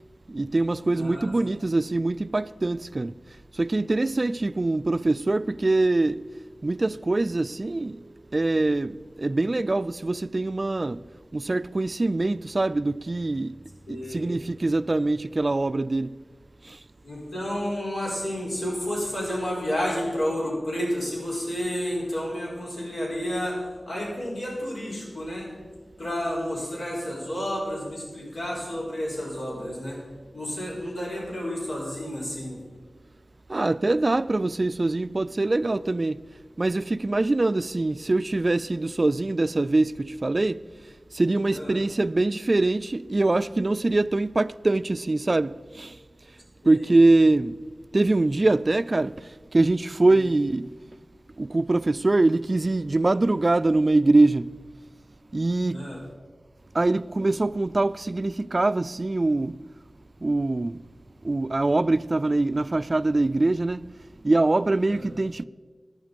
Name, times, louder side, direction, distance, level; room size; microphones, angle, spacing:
voice 1, 0.3-3.1 3.6-6.2 6.6-8.0 8.3-11.0 11.3-13.5 13.9-16.1 16.7-16.8 33.5-36.2 36.6-40.6 41.1-45.9 46.7-47.6 47.9-49.1 49.5-50.7 51.4-54.5 55.3-55.9 56.7-59.6 60.2-60.8 61.2-63.9 64.2-65.5, right 2 dB, 45° right, 0.3 m, -23 dB
voice 2, 0.9-1.6 13.9-14.4 17.0-23.6 23.9-25.5 26.0-30.0 30.3-32.6 41.5-41.8 46.6-46.9 50.1-50.2 55.7-56.0 64.9-65.1, equal, 90° left, 4.5 m, -31 dB
14.5 x 9.7 x 5.3 m
cardioid pair, 45°, 0 cm